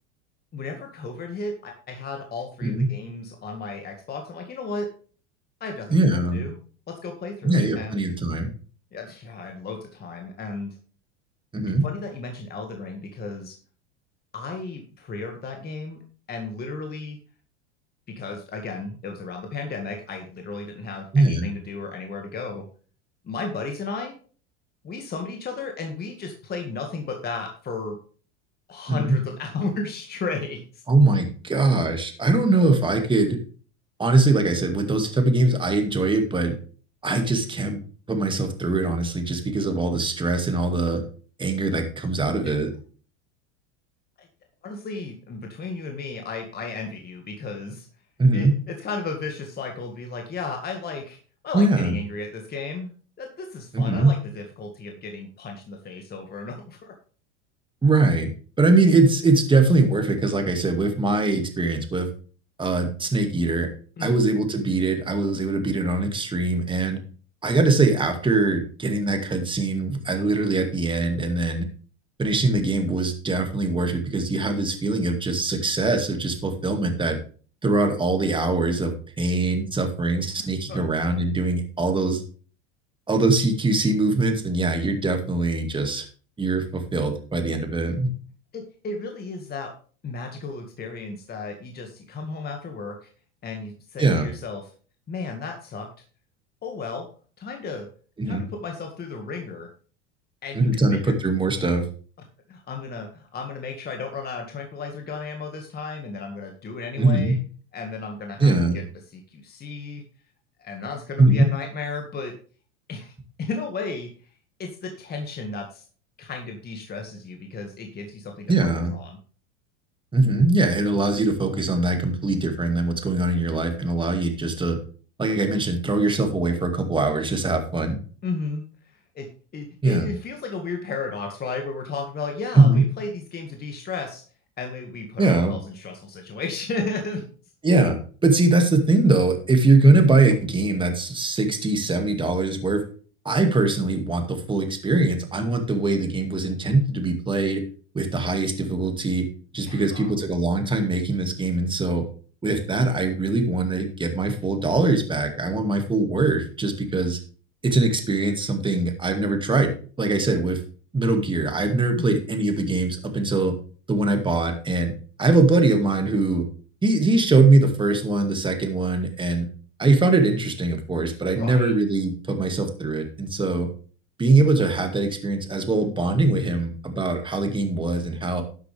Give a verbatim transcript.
Whenever COVID hit, I I had all three of the Mhm. games on my Xbox. I'm like, "You know what? I have nothing better to Yeah. do. Let's go play through Yeah, it." you have plenty And of time. yeah, yeah, I had loads of time, and it's Mhm. funny that you mentioned Elden Ring because I pre-ordered that game and literally because, again, it was around the pandemic, I literally didn't have Yeah. anything to do or anywhere to go. My buddies and I, we summoned each other, and we just played nothing but that for Mhm. hundreds of hours straight. Oh my gosh. I don't know if I could honestly, like I said, with those type of games, I enjoy it, but I just can't put myself through it, honestly, just because of all the stress and all the anger that comes out of it. I honestly, between you and me, I I envy you because it Mhm. it's kind of a vicious cycle to be like, "Yeah, I like I like Yeah. getting angry at this game. Th this is fun. I Mhm. like the difficulty of getting punched in the face over and over." Right. But, I mean, it's it's definitely worth it 'cause like I said, with my experience with, uh, Snake Eater, I was Mhm. able to beat it. I was able to beat it on extreme, and I gotta say, after getting that cutscene, I literally at the end and then finishing the game was definitely worth it because you have this feeling of just success, of just fulfillment that throughout all the hours of pain, suffering, sneaking Oh, around, yeah. and doing all those all those CQC movements, then, yeah, you're definitely just you're fulfilled by the end of it. It it really is that magical experience that you just you come home after work, and you say to Yeah. yourself, "Man, that sucked. Oh, well, time to time to Mhm. put myself through the ringer." And you Mhm, can time to make it put through more stuff. "I'm gonna I'm gonna make sure I don't run out of tranquilizer gun ammo this time, and then I'm gonna do it Mhm. anyway, and then I'm gonna have to Yeah. get into CQC, and that's gonna be a Mhm. nightmare." But in a way, it's the tension that's kind of de-stresses you because it gives you something to focus Yeah. on. Mhm, yeah, it allows you to focus on that complete different than what's going on in your life and allow you just to, like I mentioned, throw yourself away for a couple hours just to have fun. Mhm. It it it Yeah. it feels like a weird paradox, right? Where we're talking about, "Yeah, we Mhm. play these games to de-stress, and then we put Yeah. ourselves in stressful situations." Yeah, but see, that's the thing, though. If you're gonna buy a game that's sixty, seventy dollars worth, I personally want the full experience. I want the way the game was intended to be played with the highest difficulty just Yeah. because people took a long time making this game, and so with that, I really wanna get my full dollars back. I want my full worth just because it's an experience, something I've never tried. Like I said, with Metal Gear, I've never played any of the games up until the one I bought, and I have a buddy of mine who he he showed me the first one, the second one, and I found it interesting, of course, but I never Right. really put myself through it, and so being able to have that experience as well, bonding with him about how the game was and how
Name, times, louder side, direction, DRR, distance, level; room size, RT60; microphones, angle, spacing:
voice 1, 0.5-4.9 5.6-6.0 6.3-6.6 6.9-8.1 8.9-10.8 11.8-13.6 14.3-16.0 16.3-17.2 18.2-22.6 23.2-24.1 24.8-28.0 28.7-30.8 42.4-42.5 44.2-44.3 44.6-47.9 48.3-52.9 53.2-56.9 64.0-64.2 80.7-80.8 88.5-89.7 90.0-93.1 93.4-94.6 95.1-95.9 96.6-97.1 97.4-97.9 98.3-99.7 100.4-101.2 102.5-107.4 107.7-108.8 109.1-110.0 110.6-112.3 112.9-113.1 113.4-114.1 114.6-115.8 116.2-119.2 128.2-129.3 129.5-134.2 134.6-137.3 149.6-150.1 162.0-162.1 171.4-171.7, left 4 dB, 25° left, 3 dB, 1.9 m, -34 dB
voice 2, 5.9-6.4 7.4-8.5 11.5-11.8 21.1-21.5 28.9-29.2 30.9-33.4 34.0-36.6 37.0-37.8 38.1-41.0 41.4-42.7 48.2-48.5 51.5-52.0 53.7-54.1 57.8-58.3 58.6-62.1 62.6-63.7 64.0-67.0 67.4-71.7 72.2-77.2 77.6-82.2 83.1-86.1 86.4-88.1 94.0-94.3 98.2-98.4 100.5-101.8 107.0-107.4 108.4-108.8 111.2-111.5 118.5-118.9 120.1-124.8 125.2-128.0 129.8-130.1 132.5-132.8 135.2-135.5 137.6-138.0 138.2-142.8 143.3-147.6 147.9-149.3 149.5-152.0 152.4-157.2 157.6-159.7 160.0-160.6 160.9-163.5 163.9-164.9 165.2-166.4 166.8-169.5 169.8-173.7 174.2-178.4, right 2 dB, 15° right, 6 dB, 2.1 m, -22 dB
12.5 x 8.2 x 3.4 m, 0.39 s
hypercardioid pair, 105°, 35 cm